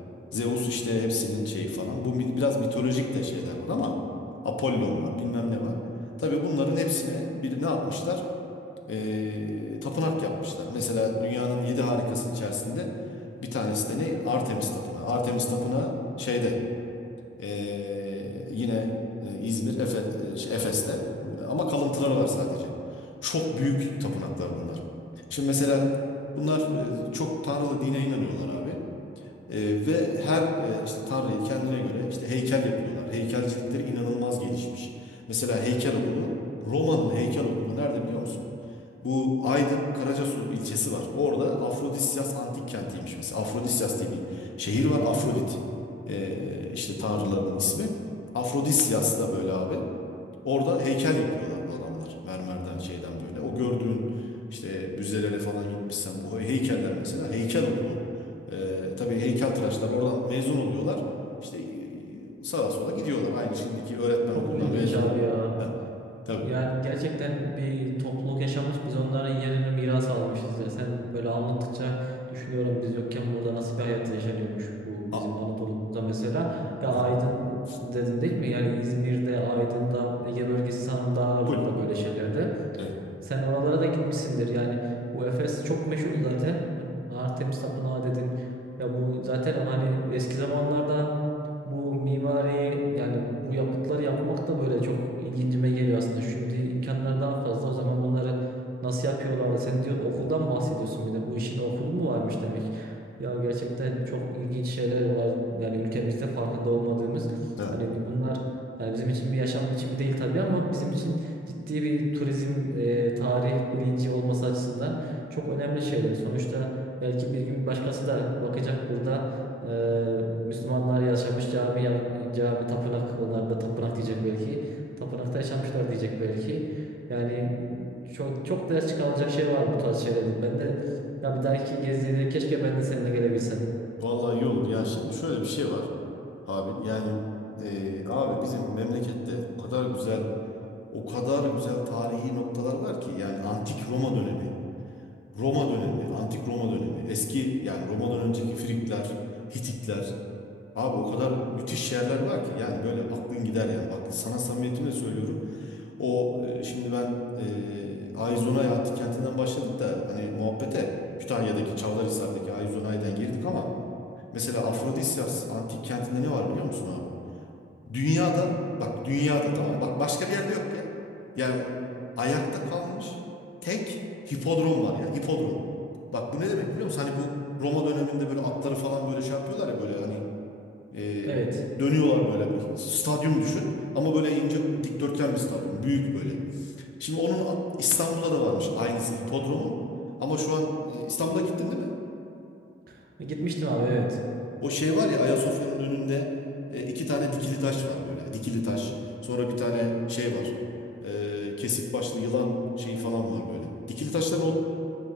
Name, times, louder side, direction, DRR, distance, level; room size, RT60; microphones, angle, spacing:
voice 1, 0.3-3.9 4.4-5.8 6.2-8.2 8.9-12.9 13.4-16.6 17.4-22.7 23.2-24.8 25.3-25.9 26.4-28.8 29.5-36.3 36.6-38.4 39.0-45.6 46.1-47.9 48.3-49.9 50.4-54.0 54.5-58.0 58.5-61.0 61.4-65.1 65.6-65.7 66.3-66.5 75.1-75.3 76.5-77.1 81.5-81.6 82.8-83.0 107.6-107.8 134.0-135.9 136.5-137.3 137.5-140.3 140.9-144.5 145.3-149.1 149.5-150.1 150.7-160.9 161.3-163.7 164.3-167.1 167.9-168.5 168.8-170.9 171.4-171.8 172.2-173.2 173.6-174.0 174.3-175.6 176.1-180.2 180.9-181.3 181.7-183.7 183.9-186.4 187.0-189.8 190.2-191.9 194.6-196.3 196.7-198.9 199.2-200.5 201.0-204.5, left 2 dB, 85° left, 3 dB, 0.4 m, -28 dB
voice 2, 64.3-65.6 66.3-82.6 83.3-88.5 88.8-91.1 91.7-98.4 98.8-102.9 103.2-107.3 107.7-108.4 108.8-124.7 125.0-130.8 131.2-133.6 181.3-181.6 193.2-194.2, right 1 dB, 55° right, 1 dB, 0.4 m, -28 dB
6.1 x 2.3 x 3.2 m, 2.7 s
head